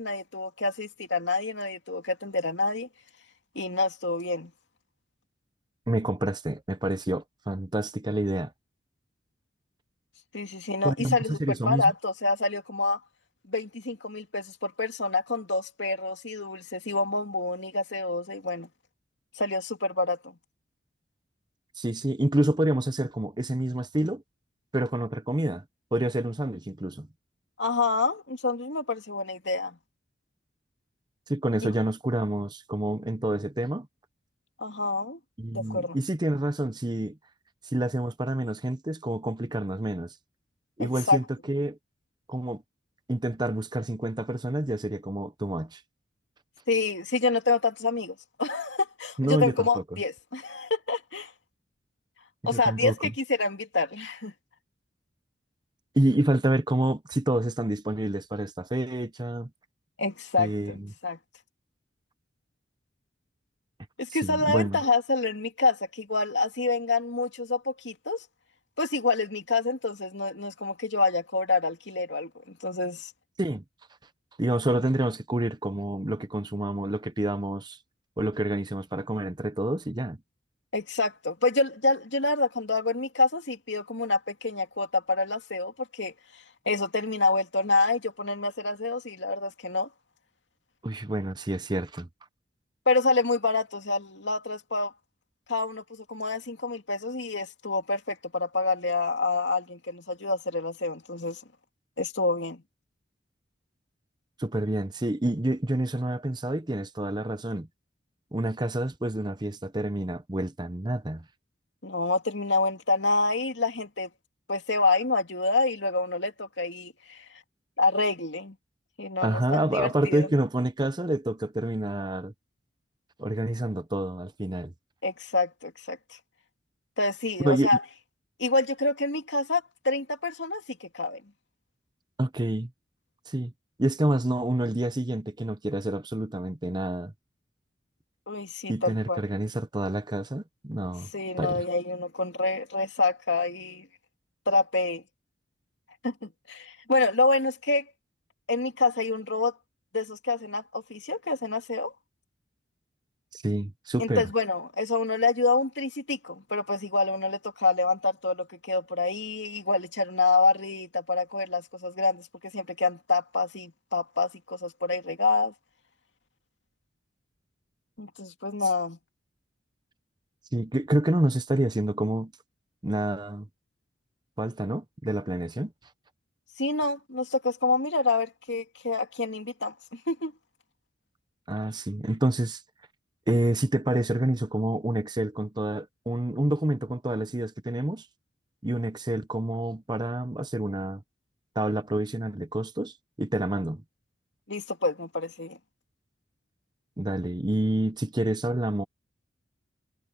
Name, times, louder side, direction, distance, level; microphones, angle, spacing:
voice 1, 0.0-2.9 3.5-4.5 10.3-13.0 13.5-18.7 19.4-20.2 27.6-29.8 34.6-35.2 35.5-36.0 40.8-41.2 46.7-51.3 52.5-54.3 60.0-60.8 61.0-61.2 64.0-68.2 68.8-73.1 80.7-86.1 86.7-89.9 92.9-94.9 95.5-101.4 102.0-102.6 111.8-114.1 114.5-117.2 117.8-118.5 119.0-120.3 125.0-126.0 127.0-127.8 128.4-131.2 138.3-139.2 141.1-143.9 144.5-145.0 146.0-147.8 148.5-149.5 149.9-151.9 154.0-165.5 168.0-169.0 176.6-180.3 194.5-195.6, left 3 dB, 75° left, 2.6 m, -27 dB
voice 2, 5.9-8.5 10.8-11.9 21.8-24.2 24.7-25.6 25.9-27.1 31.3-33.9 35.4-37.2 37.6-40.1 40.8-41.8 42.3-42.6 43.1-45.8 49.2-49.8 52.5-53.1 55.9-59.5 60.4-60.9 64.1-64.8 73.4-73.6 74.4-77.8 78.2-80.2 90.8-92.1 104.4-107.7 108.3-111.2 119.2-122.3 123.2-124.7 127.4-127.7 132.2-132.7 133.3-133.5 133.8-137.1 138.7-141.1 141.4-141.6 153.3-154.3 170.5-172.3 172.8-173.5 174.4-175.7 181.5-182.6 183.3-188.1 188.6-191.0 191.5-193.8 197.0-198.8, right 1 dB, 20° right, 0.9 m, -28 dB
head